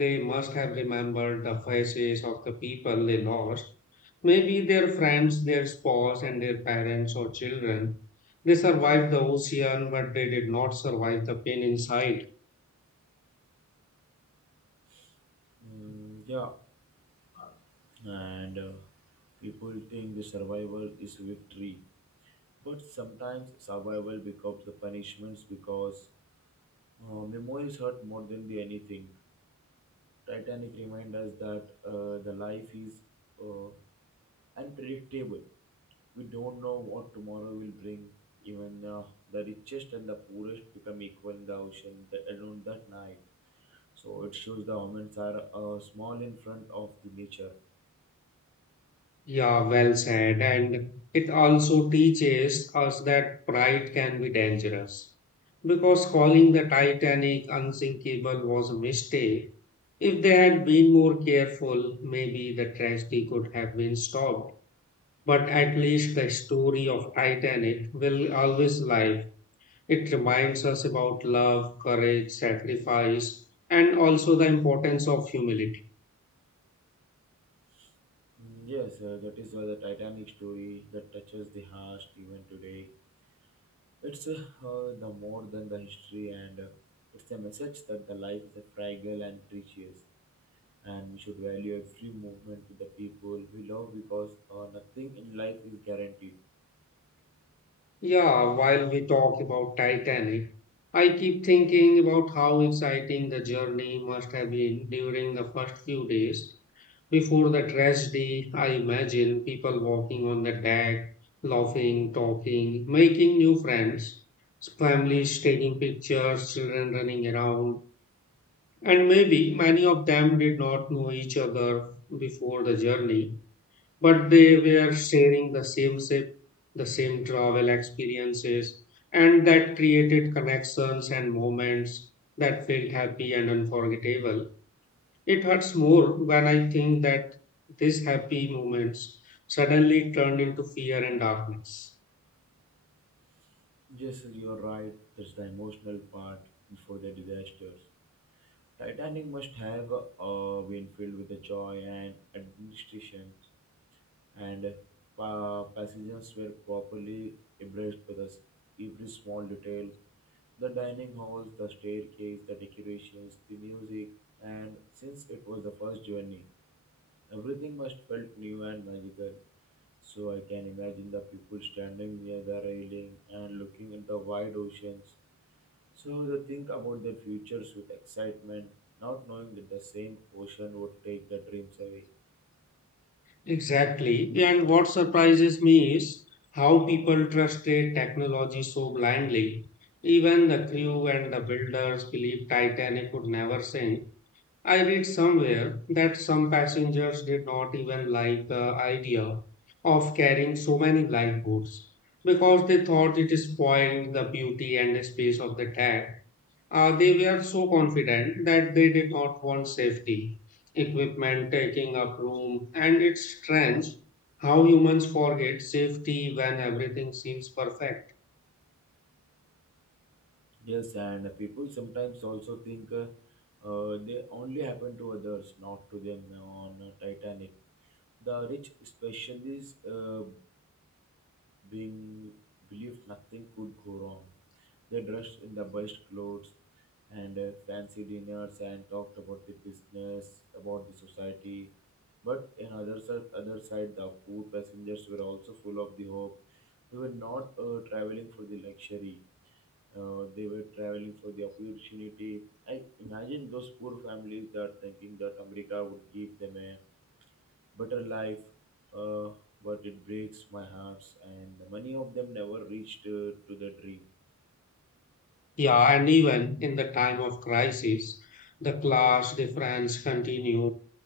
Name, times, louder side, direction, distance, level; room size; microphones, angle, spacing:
voice 1, 0.0-3.7 4.2-7.9 8.4-12.2 17.4-17.5 49.3-55.1 55.6-59.5 60.0-64.5 65.3-69.3 69.9-73.4 73.7-75.7 98.0-100.5 100.9-106.5 107.1-111.1 111.4-114.2 114.6-117.8 118.8-123.3 124.0-126.3 126.8-128.7 129.1-132.0 132.4-134.5 135.3-137.3 137.8-139.1 139.5-141.9 183.5-186.2 186.5-189.6 190.0-194.0 194.6-199.4 199.8-201.8 202.2-206.2 206.7-210.4 210.7-213.9 214.4-218.0 265.6-268.2 268.6-270.7, left 4 dB, 40° left, 0.5 m, -24 dB
voice 2, 15.6-16.5 18.0-18.8 19.4-21.8 22.6-24.6 24.8-26.0 27.0-29.1 30.3-32.9 33.4-33.7 34.6-35.4 36.1-38.1 38.4-40.6 40.8-43.2 44.0-47.5 77.8-77.9 78.4-82.9 84.0-86.7 87.1-88.4 88.8-89.9 90.8-96.3 143.9-146.4 146.7-147.7 148.8-153.3 154.3-154.8 155.2-157.3 157.6-158.4 158.8-159.9 160.6-164.1 164.4-166.4 167.3-169.4 170.0-171.2 171.5-175.0 176.0-178.7 179.0-182.0 220.6-223.1 223.6-227.5 228.2-230.4 231.6-232.3 232.7-234.3 234.9-236.4 237.1-239.4 239.6-240.2 240.5-241.7 242.2-246.3 246.9-249.2 249.9-252.4 252.7-256.8 257.8-258.4 258.9-259.3 259.6-264.0, right 3 dB, 80° right, 1.3 m, -39 dB
13.0 x 7.3 x 2.3 m
head